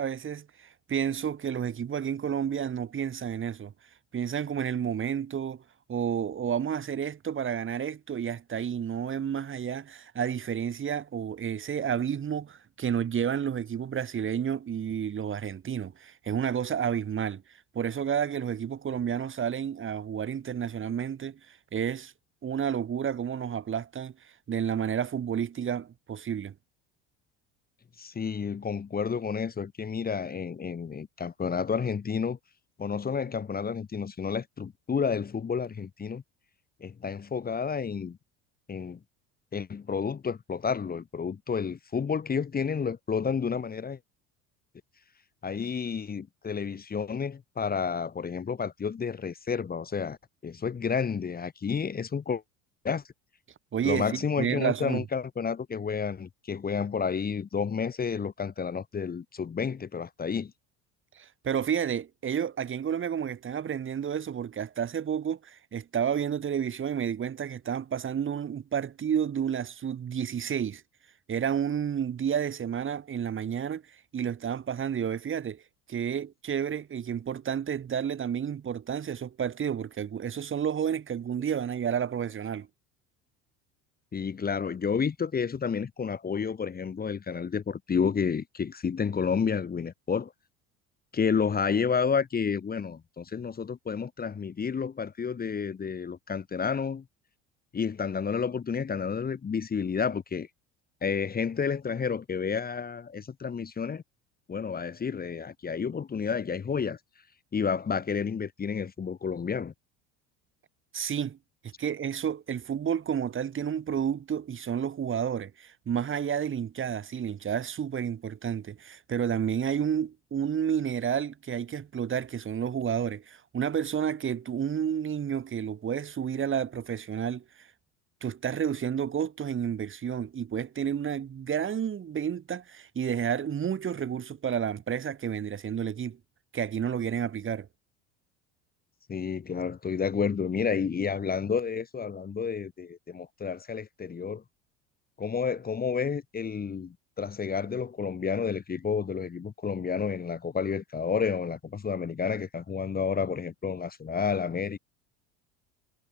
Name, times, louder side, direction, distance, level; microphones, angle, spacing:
voice 1, 0.0-3.7 4.1-5.6 5.9-17.4 17.7-22.1 22.4-24.1 24.5-26.5 53.7-55.0 61.2-70.8 71.3-73.8 74.1-75.6 75.9-82.7 110.9-111.4 111.8-127.7 128.2-136.2 136.5-137.7, right 8 dB, 35° right, 1.8 m, -30 dB
voice 2, 28.0-32.4 32.8-36.2 36.8-38.2 38.7-39.0 39.5-44.0 45.4-50.2 50.4-52.4 52.8-53.0 53.8-60.5 84.1-90.3 91.1-97.0 97.7-100.5 101.0-104.0 104.5-107.0 107.5-109.7 139.1-144.4 145.2-154.8, left 6 dB, 25° left, 1.4 m, -30 dB
hypercardioid pair, 80°, 36 cm